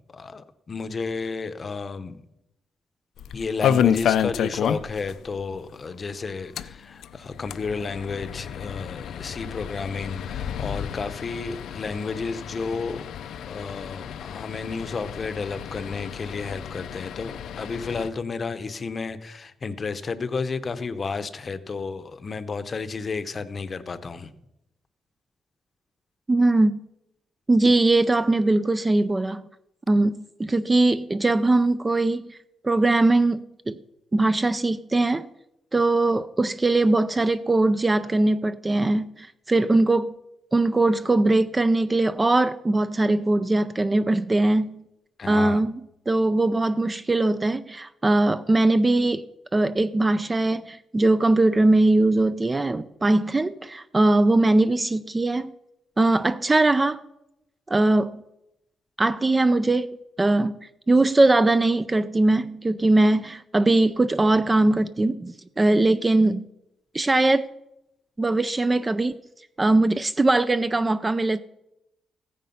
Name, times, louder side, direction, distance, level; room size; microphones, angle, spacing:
voice 1, 0.1-2.2 3.3-13.1 13.5-24.3 45.2-45.7, left 4 dB, 30° left, 0.8 m, -32 dB
sound 1, 3.2-5.1 5.4-5.5 5.8-5.9 6.4-18.1, left 9 dB, 70° left, 0.6 m, -30 dB
voice 2, 26.3-26.8 27.5-29.4 29.9-32.4 32.6-33.8 34.1-35.3 35.7-40.1 40.5-44.8 45.3-45.7 46.1-49.3 49.5-55.5 56.0-57.0 57.7-58.2 59.0-66.5 66.9-67.5 68.2-69.2 69.6-71.4, right 2 dB, 15° right, 0.4 m, -21 dB
15.5 x 9.3 x 5.8 m
cardioid pair, 165°, 0 cm